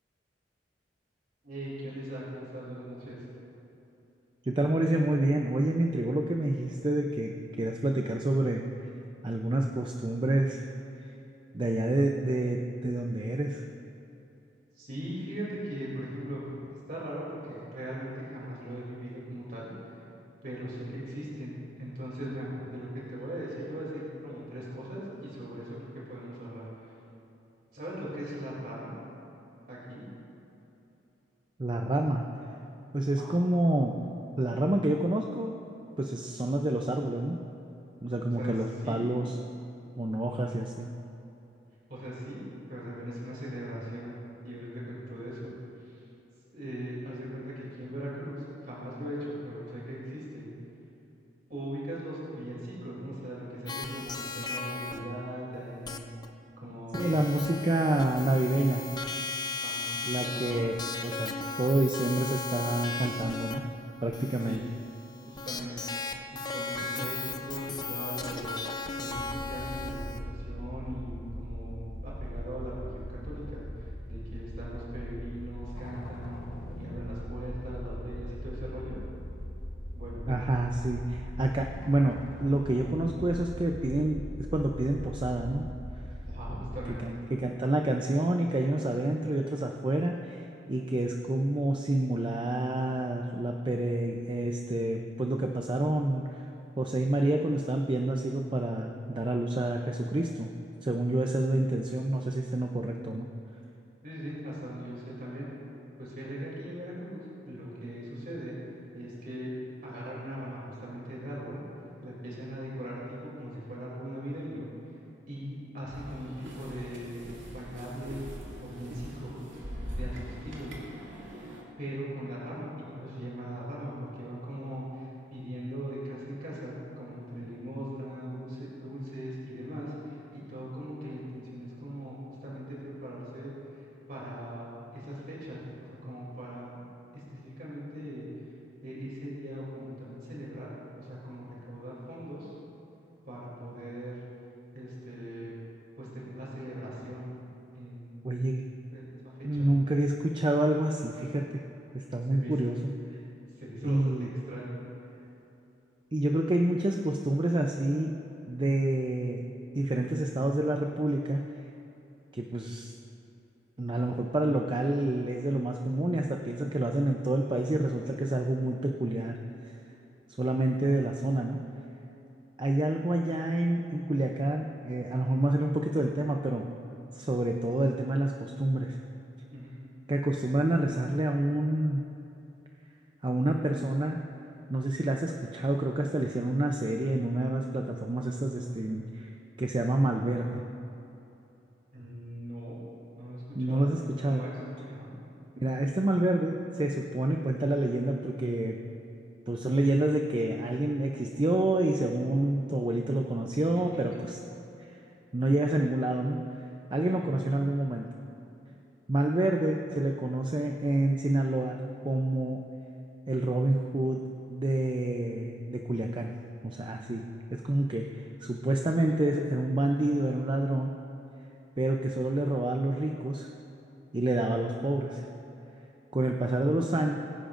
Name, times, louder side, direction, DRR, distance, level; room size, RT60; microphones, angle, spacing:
voice 1, 1.4-3.2 14.7-16.6 16.9-20.0 20.4-26.9 27.7-28.9 29.7-30.0 33.2-33.3 38.3-39.1 41.9-42.4 42.7-45.6 45.8-46.0 46.5-50.5 51.5-56.1 56.6-57.1 59.6-60.7 64.4-64.6 65.2-65.8 66.3-68.6 69.0-76.4 76.8-79.0 79.9-80.2 86.2-87.1 104.0-105.5 106.0-108.6 108.9-109.5 109.8-111.6 112.0-115.0 115.3-117.2 117.5-118.2 118.6-119.4 119.9-120.7 121.8-136.8 137.1-138.3 138.8-140.7 141.0-142.5 143.2-144.2 144.7-145.5 146.0-147.3 147.7-148.5 148.9-149.0 149.3-149.8 152.3-152.8 153.6-154.8 179.5-179.7 191.9-192.8 193.2-194.0 194.2-194.6 194.9-195.1 207.1-207.3, equal, 50° right, -6 dB, 2.8 m, -40 dB
voice 2, 4.4-8.7 9.2-10.6 11.0-11.1 11.5-13.6 31.6-32.3 32.9-34.0 34.4-35.5 36.0-37.4 38.0-39.3 40.0-40.9 56.9-58.8 60.1-60.7 61.0-63.6 64.0-64.6 66.8-66.9 80.3-84.2 84.5-85.6 87.0-90.4 90.7-96.4 96.8-100.5 100.8-103.3 148.2-148.7 149.4-151.6 151.9-152.9 153.8-154.3 156.1-158.1 158.5-159.4 159.7-161.4 162.3-162.9 163.8-169.4 169.6-169.7 170.4-171.6 172.6-176.7 177.1-179.0 180.1-182.1 183.2-184.2 184.7-189.3 189.6-190.6 193.6-194.4 195.6-198.8 199.5-204.4 204.8-205.0 205.3-206.4 206.9-208.1 209.1-211.8 212.0-212.6 213.3-216.3 216.6-217.2 217.5-220.9 221.8-223.5 224.1-225.2 226.1-227.2, right 1 dB, 25° right, 3 dB, 0.5 m, -28 dB
sound 1, 53.7-55.0 55.9-56.0 56.2-56.3 56.9-70.2, left 4 dB, 25° left, 0.6 m, -36 dB
sound 2, 69.1-87.0, equal, 50° left, 1.1 m, -40 dB
sound 3, 115.9-121.6, equal, 90° right, 2.4 m, -41 dB
22.0 x 10.5 x 2.5 m, 2.9 s
head